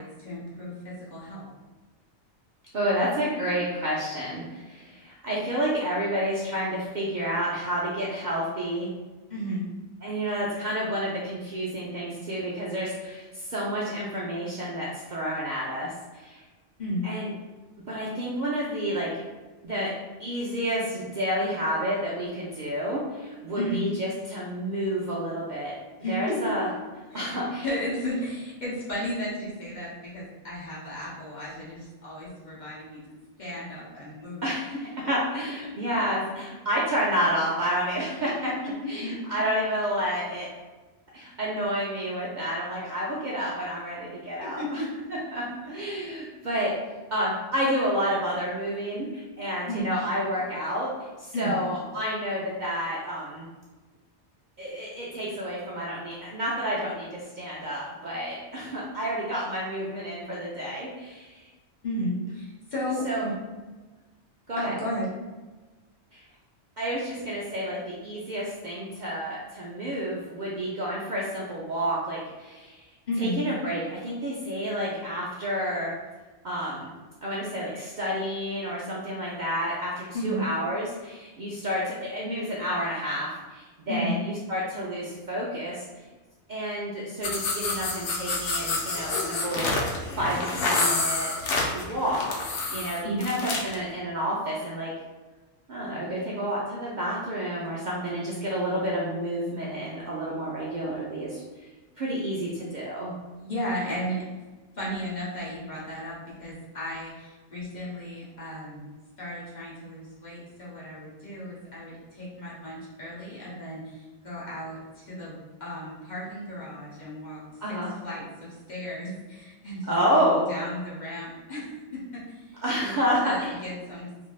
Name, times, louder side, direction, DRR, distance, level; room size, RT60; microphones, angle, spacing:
voice 1, 0.0-1.5 9.3-9.7 16.8-17.0 23.6-23.8 26.0-26.6 27.1-33.0 33.4-34.4 34.7-34.8 38.6-38.7 39.0-39.4 44.4-44.9 49.7-49.9 51.3-51.6 61.8-63.3 64.6-65.1 73.1-73.4 80.1-80.4 83.9-84.2 93.0-93.2 103.4-104.3 104.7-108.8 109.2-117.4 117.7-117.8 118.0-122.5 122.8-122.9 123.2-124.1, equal, 45° left, -7 dB, 0.9 m, -34 dB
voice 2, 2.7-8.9 10.0-16.4 17.0-17.3 17.9-19.2 19.6-19.9 20.2-25.8 26.1-26.7 27.1-27.7 34.4-34.7 35.1-38.5 38.9-40.5 41.1-44.8 45.3-46.7 47.1-53.5 54.6-61.5 63.0-63.2 64.5-64.8 66.1-66.2 66.8-72.8 73.2-75.9 76.4-76.9 77.2-85.8 86.5-89.7 90.1-91.3 91.7-94.9 95.7-101.4 102.0-103.1 117.6-117.9 119.8-120.5 122.6-123.6, equal, 55° right, -6 dB, 0.5 m, -30 dB
sound 1, 87.2-93.8, left 3 dB, 85° left, 0.9 m, -28 dB
3.2 x 2.6 x 2.3 m, 1.2 s
omnidirectional pair, 1.2 m